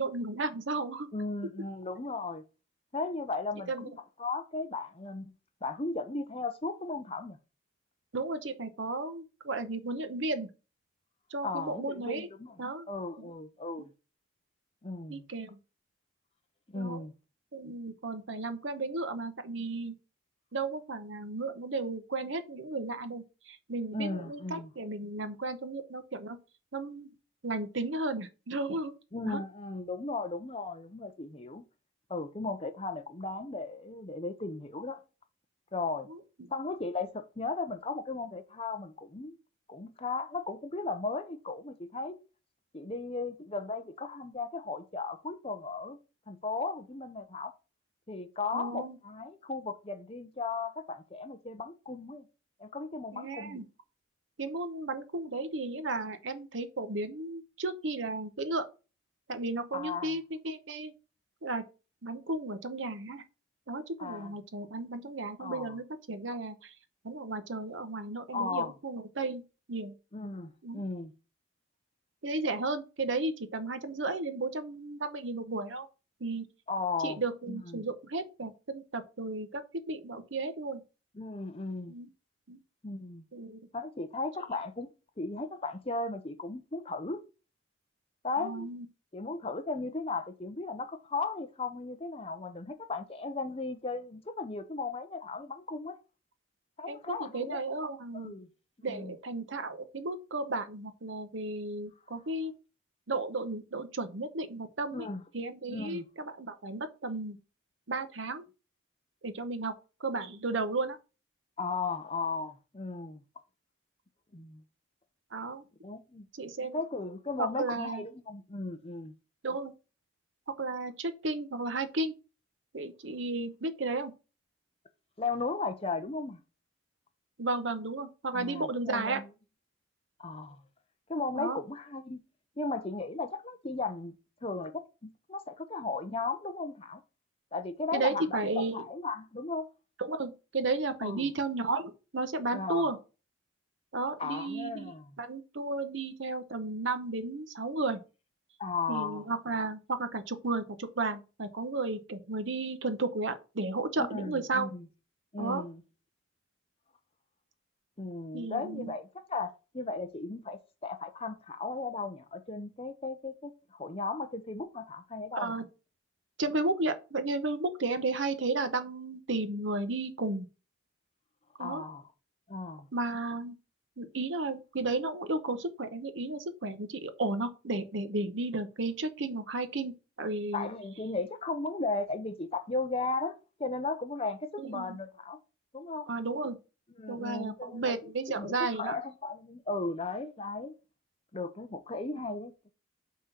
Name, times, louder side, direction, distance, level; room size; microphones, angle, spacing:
voice 1, 0.0-1.1 3.7-3.9 8.1-10.5 11.3-12.3 12.6-12.9 13.2-13.3 15.1-15.6 16.7-17.0 17.5-19.9 20.5-26.4 26.7-27.1 27.4-28.9 29.2-29.4 36.1-36.5 48.5-49.0 53.1-53.6 54.4-58.6 59.3-60.9 61.4-61.6 62.0-63.2 63.7-66.7 67.0-69.4 69.7-69.9 70.6-70.8 72.2-75.9 76.2-76.5 77.0-80.8 81.9-82.1 82.5-82.6 83.3-83.6 88.4-88.9 96.9-98.3 98.8-102.5 103.1-105.1 105.3-107.4 107.9-108.4 109.2-109.7 110.0-111.0 115.3-115.6 116.3-116.7 117.4-118.0 119.4-119.7 120.6-122.1 122.7-124.1 127.4-129.2 131.3-131.6 137.9-138.8 140.0-143.0 143.9-144.9 145.2-148.0 148.9-154.7 155.4-155.6 158.3-158.9 165.3-165.6 166.4-170.5 171.6-171.8 172.9-173.6 174.0-180.7 184.6-185.0 186.1-186.6 187.1-189.0 192.1-192.2, right 3 dB, 70° right, 0.9 m, -34 dB
voice 2, 1.1-2.4 2.9-3.9 4.2-5.3 5.6-7.4 11.4-12.5 12.9-13.9 14.8-15.2 16.7-17.1 23.9-24.7 29.1-31.6 32.1-35.0 35.7-36.1 36.5-39.4 39.7-42.2 42.7-46.0 46.3-47.5 48.1-52.3 52.6-53.6 59.7-60.1 64.0-64.3 65.4-65.8 68.3-68.7 70.1-71.1 76.7-77.2 77.5-77.8 81.1-82.0 82.8-83.2 83.7-84.9 85.2-87.2 88.2-88.7 89.1-96.0 96.8-97.6 98.1-98.5 98.9-99.1 104.9-105.2 105.7-106.1 111.6-113.2 114.3-114.6 115.8-116.3 116.7-119.1 125.2-126.4 128.3-129.3 130.2-130.6 131.1-132.2 132.6-134.1 134.4-137.0 137.5-138.4 138.7-139.7 141.0-141.2 142.5-142.9 144.2-145.1 148.6-149.2 154.0-154.8 155.3-155.8 158.0-165.5 171.6-172.0 172.5-172.9 180.5-183.3 183.6-185.4 185.7-186.1 187.0-187.9 188.4-190.8 191.3-192.7, left 3 dB, 30° left, 0.7 m, -36 dB
5.6 x 3.7 x 5.8 m
head